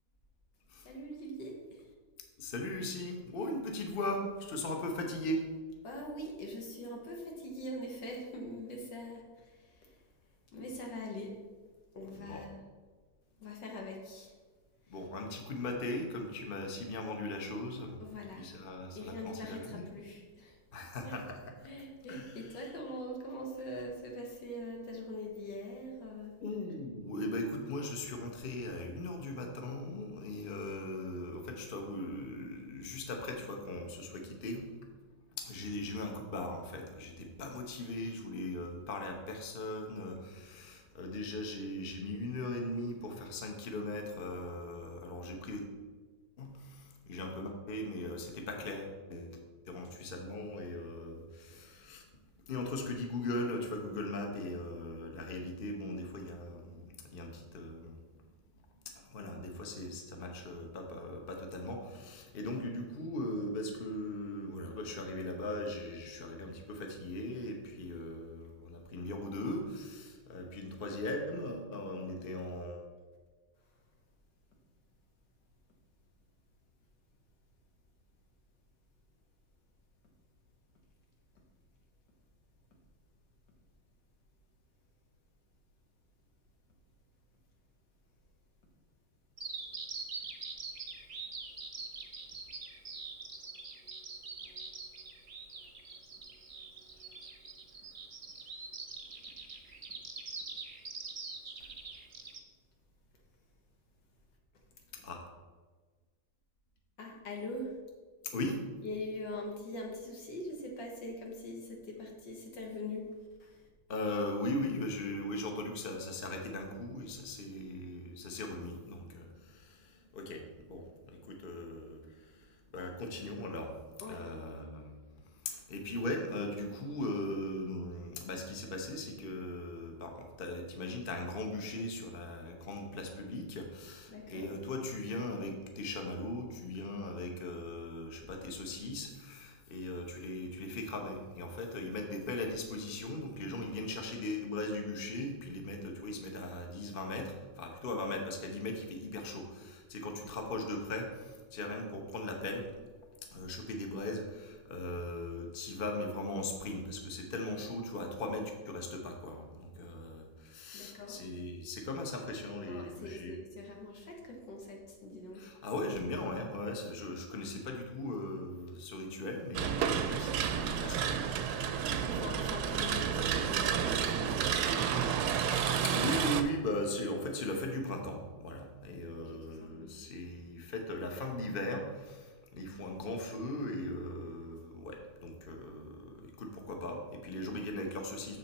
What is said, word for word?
Salut Olivier. Salut Lucie. Oh, une petite voix. Je te sens un peu fatiguée. Ah oui, je suis un peu fatiguée en effet, mais ça, mais ça va aller. On va, Bon. on va faire avec. Bon, un petit coup de maté, comme tu m'as si bien vendu la chose. Et Voilà. puis ça, ça Et rien maintenant, n'y c'est paraîtra terminé. plus. Et toi, comment, comment se, se passait euh, ta journée d'hier? euh Oh, eh ben écoute, moi je suis rentré à une heure du matin et euh, en fait, je t'avoue, euh, juste après, tu vois, qu'on se soit quitté, j'ai j'ai eu un coup de barre en fait. J'étais pas motivé, je voulais euh, parler à personne. Euh, déjà, j'ai j'ai mis une heure et demie pour faire cinq kilomètres. Alors j'ai pris. J'ai un peu marqué, mais euh, c'était pas clair. C'était vraiment suffisamment et. euh, Et entre ce que dit Google, tu vois, Google Maps et euh, la réalité, bon, des fois, il y a, il y a un petit. euh, voilà, des fois, c'est, ça match euh, pas, pas, pas totalement. Et donc, du coup, euh, parce que voilà, bah, je suis arrivé là-bas, j'ai- je suis arrivé un petit peu fatigué, et puis euh, on a pris une bière ou deux, euh, puis une troisième, euh, on était en. Ah, Ah, allô? oui, Il y a eu un petit, un petit souci, je sais pas, c'est comme si c'était parti, c'était revenu. euh, oui, oui, bah, je- oui, j'ai entendu que ça, ça s'est arrêté d'un coup et ça s'est, ça s'est remis. Donc, euh, ok, bon, écoute, euh, bah, continuons alors. Ouais. Euh, Et puis ouais, euh, du coup, euh, bah, ce qui s'est passé, c'est que, par contre, t'as- t'imagines, t'as un grand bûcher sur la grande place publique, et D'accord. euh, toi, tu viens avec tes chamallows, tu viens avec, euh, je sais pas, tes saucisses, et euh, tu les, tu les fais cramer. Et en fait, ils mettent des pelles à disposition, donc les gens, ils viennent chercher des braises du bûcher, puis ils les mettent, tu vois, ils se mettent à dix, vingt mètres, enfin plutôt à vingt mètres, parce qu'à dix mètres, il fait hyper chaud. C'est quand tu te rapproches de près, c'est rien que pour prendre la pelle, euh, choper des braises, euh, t'y vas mais vraiment en sprint parce que c'est tellement chaud, tu vois, à trois mètres tu, tu restes pas quoi. Donc euh, D'accord. c'est c'est quand même assez impressionnant Oh, les c'est c'est- bouchées. c'est vraiment chouette comme concept, dis donc. Ah ouais, j'aime bien, ouais, ouais, ça, je, je connaissais pas du tout euh, ce rituel, mais oui, oui, oui, bah, c'est, en fait c'est la fête du printemps, voilà. Et euh, c'est ils fêtent la fin de l'hiver, ils font un grand feu et euh, ouais, donc euh, écoute pourquoi pas. Et puis les gens ils viennent avec leurs saucisses.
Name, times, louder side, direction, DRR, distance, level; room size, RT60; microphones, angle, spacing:
voice 1, 0.7-1.9 5.8-10.1 10.5-11.4 11.9-12.6 13.4-14.4 14.8-15.0 18.0-18.4 18.9-20.6 21.0-21.2 21.6-26.4 62.4-62.6 101.6-101.7 107.0-107.8 108.8-113.7 124.0-124.5 134.1-134.5 138.2-138.3 147.9-148.0 160.7-161.2 162.7-165.5 172.0-174.8 179.1-179.2 179.6-180.0, left 1 dB, 70° left, 0 dB, 2.0 m, -43 dB
voice 2, 2.4-5.5 12.1-12.5 14.9-18.0 18.3-19.8 20.7-21.7 22.1-22.7 26.4-34.9 35.4-45.6 46.4-49.4 49.7-52.0 52.5-58.0 58.8-72.9 104.9-105.3 108.2-108.7 113.9-152.7 153.3-163.4 165.3-171.4 171.8-172.0 175.5-188.4, left 1 dB, 40° left, 2 dB, 0.9 m, -39 dB
Bird vocalization bird call bird song, 89.4-102.4, right 4 dB, 40° right, 0.7 m, -44 dB
Pegasus starting, 169.5-176.4, right 8 dB, 70° right, 1.0 m, -31 dB
7.1 x 6.7 x 4.3 m, 1.4 s
omnidirectional pair, 2.0 m